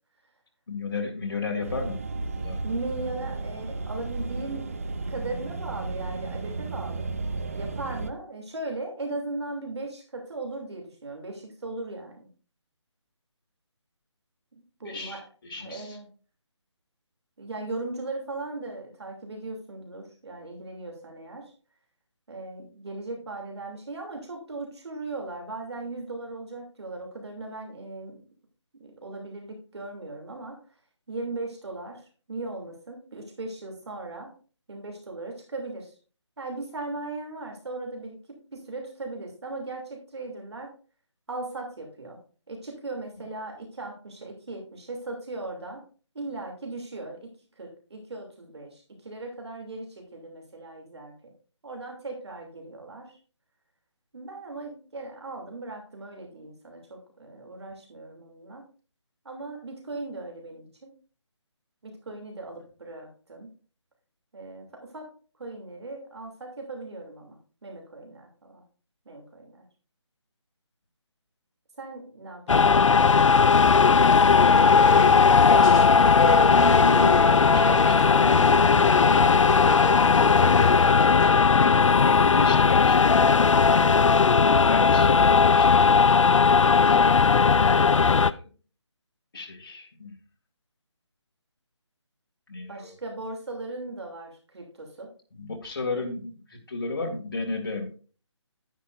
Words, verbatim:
Milyoner, milyoner yapar mı? Ya, Milyona e, alabildiğin kadarına bağlı yani adete bağlı. Yapar mı? E, şöyle en azından bir beş katı olur diye düşünüyorum. beş x olur yani. Bu ma- beş, beş x. evet. Yani yorumcuları falan da takip ediyorsundur. Yani ilgileniyorsan eğer. Ee, gelecek vaat eden bir şey ama çok da uçuruyorlar. Bazen yüz dolar olacak diyorlar. O kadarına ben e, olabilirlik görmüyorum ama yirmi beş dolar niye olmasın? Bir üç beş yıl sonra yirmi beş dolara çıkabilir. Yani bir sermayen varsa orada birikip bir süre tutabilirsin ama gerçek traderlar al sat yapıyor. E çıkıyor mesela iki altmışa iki yetmişe satıyor oradan. İlla ki düşüyor. iki kırk, iki otuz beş, ikilere kadar geri çekildi mesela X R P. Oradan tekrar giriyorlar. Ben ama gene aldım bıraktım öyle diyeyim sana. Çok e, uğraşmıyorum onunla. Ama Bitcoin de öyle benim için. Bitcoin'i de alıp bıraktım. E, ufak coinleri al sat yapabiliyorum ama. Meme coinler falan. Meme coinler. Sen ne yapıyorsun? Başka borsaların da var kriptosu. Borsaların kriptoları var mı? D N B.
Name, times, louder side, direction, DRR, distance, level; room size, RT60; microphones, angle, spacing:
voice 1, 0.7-2.0 2.3-2.6 14.8-16.0 74.3-79.4 81.5-83.1 83.8-85.9 86.7-87.4 87.9-88.4 89.3-90.1 92.5-92.9 95.3-97.9, left 3 dB, 45° left, 1 dB, 2.4 m, -33 dB
sound 1, 1.6-8.1, right 3 dB, 30° right, 0.5 m, -33 dB
voice 2, 2.6-4.7 5.1-7.1 7.4-12.3 14.8-15.2 15.6-16.1 17.4-21.5 22.3-28.2 28.8-30.6 31.1-34.3 34.7-35.9 36.4-40.7 41.3-42.2 42.5-45.8 46.1-47.3 47.6-51.3 51.6-53.1 54.1-58.6 59.2-60.9 61.8-63.5 64.3-65.1 65.4-68.6 69.1-69.6 71.8-72.9 73.2-73.7 92.7-95.1, right 2 dB, 60° right, 2 dB, 2.8 m, -38 dB
sound 2, 72.5-88.3, left 5 dB, 85° left, 0.5 m, -18 dB
sound 3, 74.5-81.4, equal, ahead, 2.4 m, -32 dB
10.0 x 9.6 x 2.6 m, 0.37 s
figure-of-eight pair, 170°, 16 cm